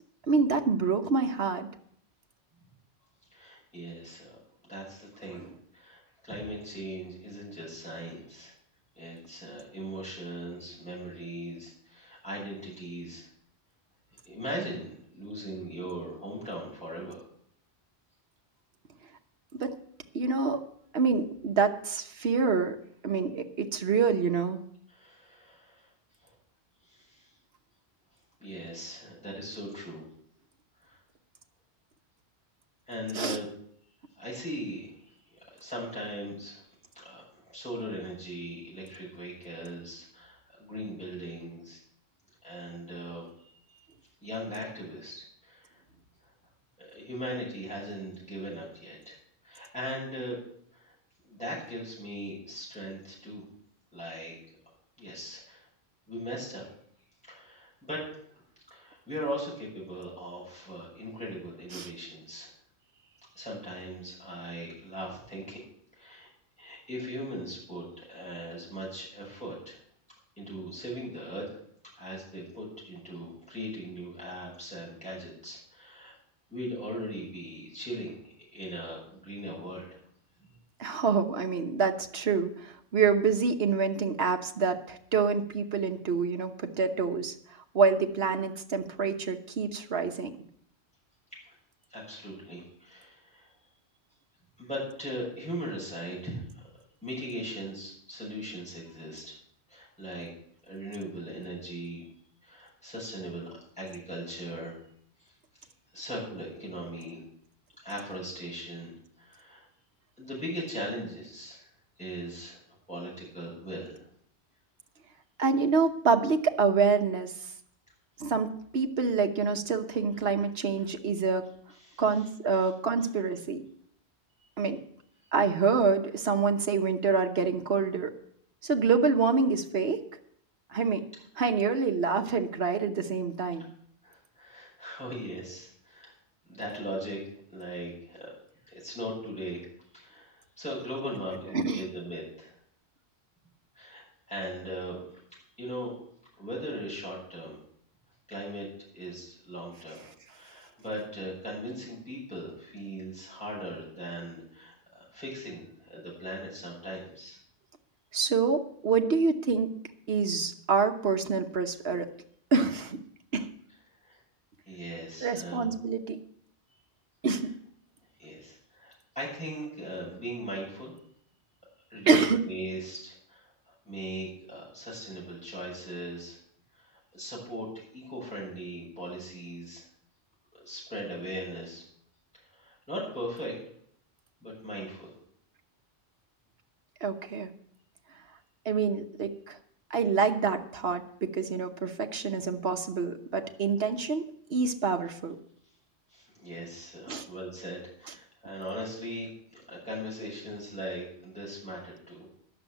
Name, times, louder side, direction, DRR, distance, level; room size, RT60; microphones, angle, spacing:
voice 1, 0.3-1.7 19.5-19.7 20.1-20.6 20.9-22.8 23.0-24.6 33.1-33.4 61.7-61.9 80.8-87.3 87.7-90.3 115.4-117.3 118.2-121.4 122.0-123.6 124.6-124.8 125.3-128.1 128.6-130.0 130.7-131.0 131.4-133.7 141.5-141.8 158.1-159.7 160.1-162.1 162.5-163.0 163.3-163.5 165.2-166.2 167.2-167.5 172.1-172.4 187.0-187.5 188.6-189.6 189.9-194.2 194.5-195.4 197.1-197.2, right 5 dB, 65° right, 6 dB, 1.3 m, -27 dB
voice 2, 3.3-4.4 4.6-8.5 9.0-13.3 14.2-17.2 24.9-25.9 26.2-26.3 26.9-27.3 28.4-30.0 30.8-31.0 32.9-33.5 34.2-34.9 35.3-36.6 36.9-41.8 42.4-43.9 44.2-45.7 46.8-49.2 49.4-50.4 50.7-50.9 51.2-53.4 53.9-54.4 55.0-55.7 56.1-56.7 57.2-58.1 58.7-62.5 63.3-65.7 66.0-66.3 66.6-69.8 70.4-71.5 71.9-76.1 76.5-80.0 91.5-91.6 91.9-93.5 94.6-96.7 97.0-99.4 99.7-100.3 100.6-102.0 102.4-104.8 105.9-107.2 107.8-108.9 109.2-109.7 110.2-111.7 112.0-112.6 112.9-114.0 120.8-120.9 121.7-122.1 122.6-122.7 134.0-136.1 136.5-137.2 137.5-138.3 138.7-139.6 139.9-142.6 143.7-145.2 145.6-145.9 146.4-147.6 148.3-148.7 148.9-150.0 150.3-157.4 164.0-164.2 164.7-165.7 168.2-170.9 171.9-176.4 176.8-179.8 180.5-181.8 182.5-183.6 184.4-185.1 196.1-202.3, equal, 5° left, -7 dB, 7.2 m, -39 dB
11.5 x 7.0 x 9.0 m, 0.66 s
omnidirectional pair, 1.1 m